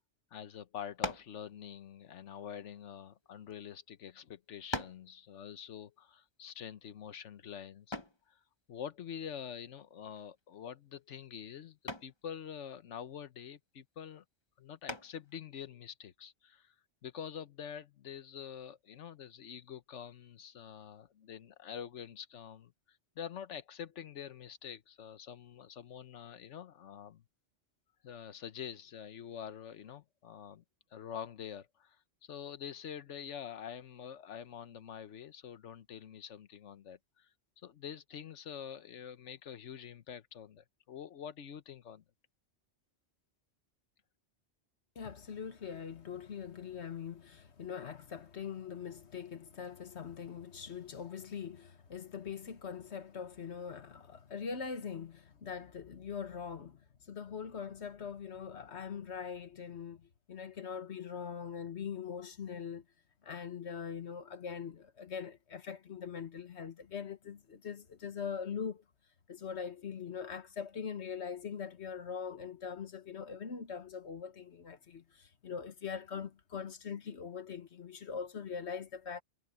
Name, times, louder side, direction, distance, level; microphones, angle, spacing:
voice 1, 0.3-8.0 8.3-8.4 8.7-14.2 14.6-16.7 17.0-27.2 28.0-30.6 30.9-32.0 32.2-37.3 37.6-42.0, left 8 dB, 85° left, 1.2 m, -46 dB
sound 1, 1.0-1.4 2.3-3.5 4.2-4.3 4.7-5.1 7.9-8.3 10.2-10.5 10.9-11.3 11.9-12.2 14.9-15.3, left 2 dB, 25° left, 1.3 m, -41 dB
voice 2, 44.9-56.8 57.1-62.8 63.2-68.8 69.3-79.2, left 6 dB, 70° left, 1.5 m, -42 dB
omnidirectional pair, 1.2 m